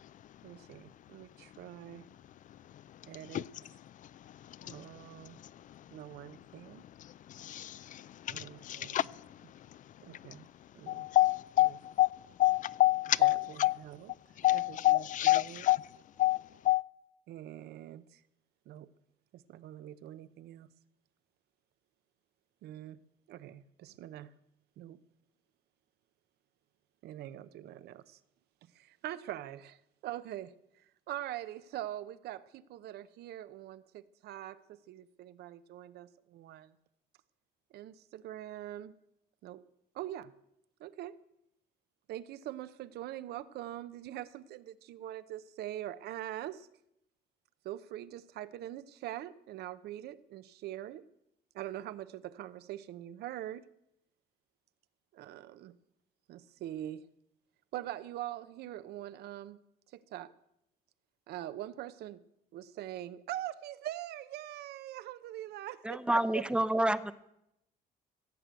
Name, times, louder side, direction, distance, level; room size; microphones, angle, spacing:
voice 1, 0.4-2.0 3.1-3.5 4.6-5.4 5.9-6.8 8.3-9.0 10.0-10.5 10.8-11.1 11.6-11.8 13.2-14.1 14.5-15.7 17.3-18.0 18.7-18.9 19.5-20.7 22.6-23.0 23.3-24.3 24.8-25.0 27.0-28.2 28.8-29.8 30.0-30.5 31.1-34.6 34.9-36.7 37.7-38.9 39.4-39.6 39.9-40.3 40.8-41.2 42.1-46.7 47.6-51.0 51.5-53.6 55.1-55.7 56.3-57.0 57.7-59.6 60.1-60.3 61.3-62.2 62.5-66.4, right 13 dB, 75° right, 0.8 m, -43 dB
voice 2, 7.3-9.1 10.9-12.1 12.4-13.8 14.4-15.8 16.2-16.4 16.6-16.8, left 16 dB, 50° left, 0.4 m, -27 dB
voice 3, 65.8-67.1, right 1 dB, 5° right, 0.7 m, -28 dB
16.5 x 7.6 x 8.1 m
cardioid pair, 110°, 17 cm